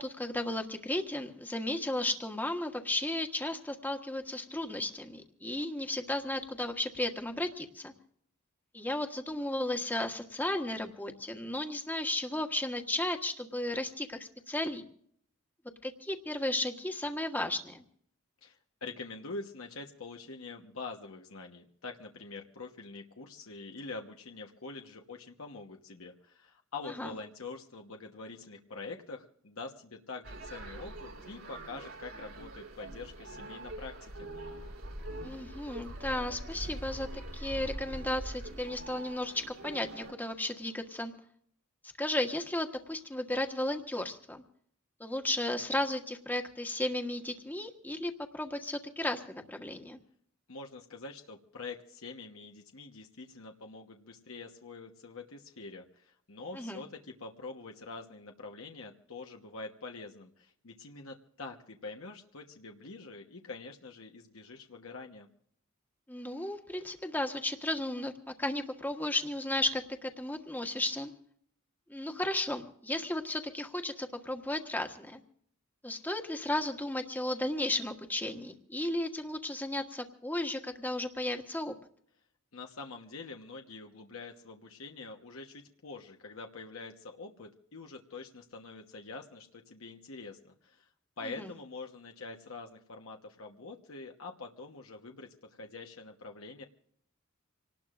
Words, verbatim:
Тут, когда была в декрете, заметила, что мамы вообще часто сталкиваются с трудностями и не всегда знают, куда вообще при этом обратиться. И я вот задумывалась о социальной работе, но не знаю, с чего вообще начать, чтобы расти как специалист. Вот какие первые шаги самые важные? Рекомендуется начать с получения базовых знаний. Так, например, профильные курсы или обучение в колледже очень помогут тебе. А вот Ага. волонтерство в благотворительных проектах даст тебе также ценный опыт и покажет, как работает поддержка семей на практике. Мгм. Да, спасибо за такие рекомендации. Теперь мне стало немножечко понятнее, куда вообще двигаться. Скажи, если вот, допустим, выбирать волонтерство, то лучше сразу идти в проекты с семьями и детьми или попробовать все-таки разные направления? Можно сказать, что проект с семьями и детьми действительно помогут быстрее освоиться в этой сфере. Но Мгм. все-таки попробовать разные направления тоже бывает полезным. Ведь именно так ты поймешь, что тебе ближе и, конечно же, избежишь выгорания. Ну, в принципе, да, звучит разумно. Пока не попробуешь, не узнаешь, как ты к этому относишься. Ну хорошо, если вот все-таки хочется попробовать разное, то стоит ли сразу думать о дальнейшем обучении? Или этим лучше заняться позже, когда уже появится опыт? На самом деле многие углубляются в обучение уже чуть позже, когда появляется опыт и уже точно становится ясно, что тебе интересно. Мгм. Поэтому можно начать с разных форматов работы, а потом уже выбрать подходящее направление.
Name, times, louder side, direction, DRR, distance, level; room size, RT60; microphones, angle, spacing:
voice 1, 0.0-7.9 8.7-14.9 15.8-17.8 26.8-27.1 35.2-41.1 42.0-44.4 45.0-50.0 56.5-56.8 66.1-71.1 71.9-75.2 75.8-81.7 91.2-91.5, left 1 dB, 10° left, 4 dB, 1.3 m, -34 dB
voice 2, 18.4-34.3 50.5-65.3 82.5-90.9 91.2-96.6, left 3 dB, 80° left, 2 dB, 1.2 m, -45 dB
sound 1, 30.2-40.1, right 1 dB, 70° right, 4.0 m, -43 dB
26.5 x 19.0 x 2.5 m, 0.65 s
head